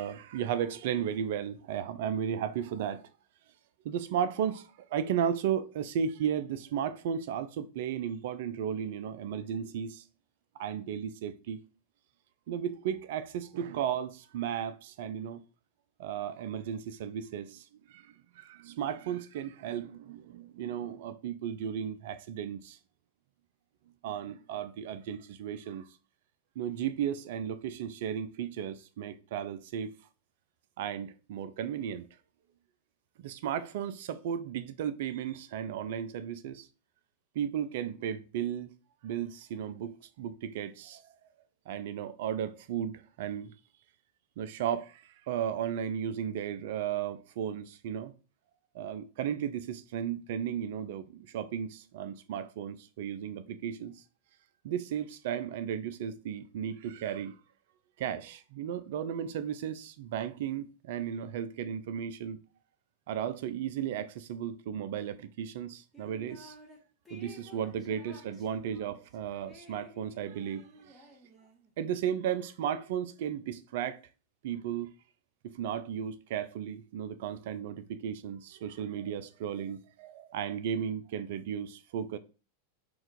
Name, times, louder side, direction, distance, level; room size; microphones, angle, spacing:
voice 1, 0.0-3.0 3.8-10.0 10.6-11.6 12.5-15.4 16.0-22.8 24.0-25.9 26.6-29.9 30.8-32.1 33.2-36.7 37.4-38.7 39.0-41.0 41.7-43.5 44.4-48.1 48.7-53.9 54.6-57.4 58.0-62.4 63.1-66.5 67.1-70.9 71.8-74.0 74.4-74.9 75.4-82.2, right 9 dB, 55° right, 0.4 m, -35 dB
sound 1, 65.9-66.8 67.1-71.7, equal, 5° left, 1.0 m, -54 dB
4.3 x 2.4 x 3.5 m
figure-of-eight pair, 90°, 0 cm